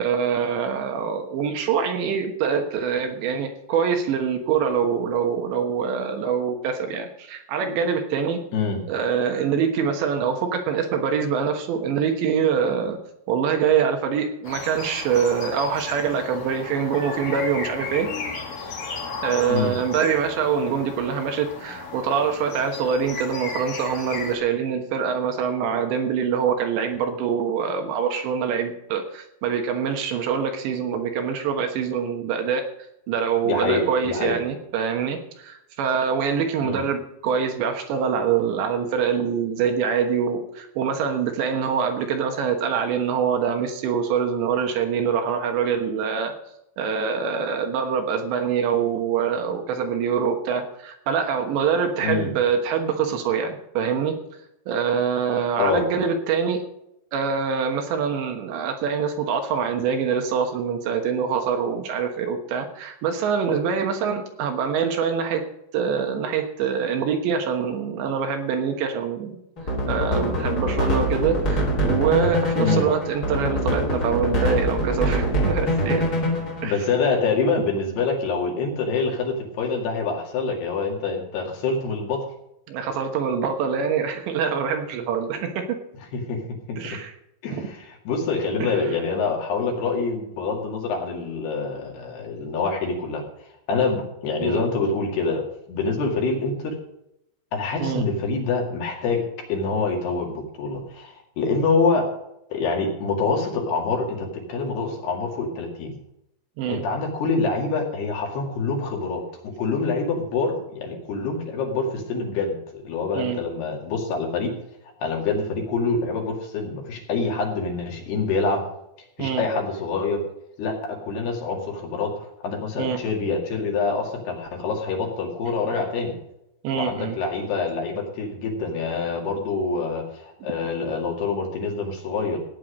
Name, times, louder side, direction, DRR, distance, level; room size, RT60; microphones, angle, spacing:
voice 1, 0.0-8.4 8.9-13.0 13.3-18.1 19.2-32.6 33.1-46.3 46.8-54.2 54.7-56.6 57.1-65.4 65.7-69.4 69.9-76.1 76.6-76.8 82.7-85.8 86.8-87.1 87.6-87.7 88.6-88.8 94.4-94.6 97.8-98.1 106.6-106.8 113.1-113.4 119.2-119.5 122.8-123.0 126.6-127.2, right 6 dB, 75° right, 4 dB, 3.4 m, -24 dB
sound 1, 14.4-24.3, left 4 dB, 45° left, 2.6 m, -35 dB
voice 2, 33.4-34.3 36.6-36.8 52.0-52.3 55.6-55.8 72.6-72.9 76.6-82.2 86.1-86.4 86.7-87.0 87.4-93.2 93.7-96.7 97.5-99.2 99.5-102.1 102.5-106.0 106.7-112.6 112.9-114.5 115.0-118.6 119.2-120.2 120.6-126.2 126.7-132.4, left 4 dB, 60° left, 0 dB, 4.1 m, -26 dB
sound 2, 69.6-76.7, equal, 25° left, 2.4 m, -24 dB
15.0 x 9.5 x 5.2 m, 0.81 s
omnidirectional pair, 5.5 m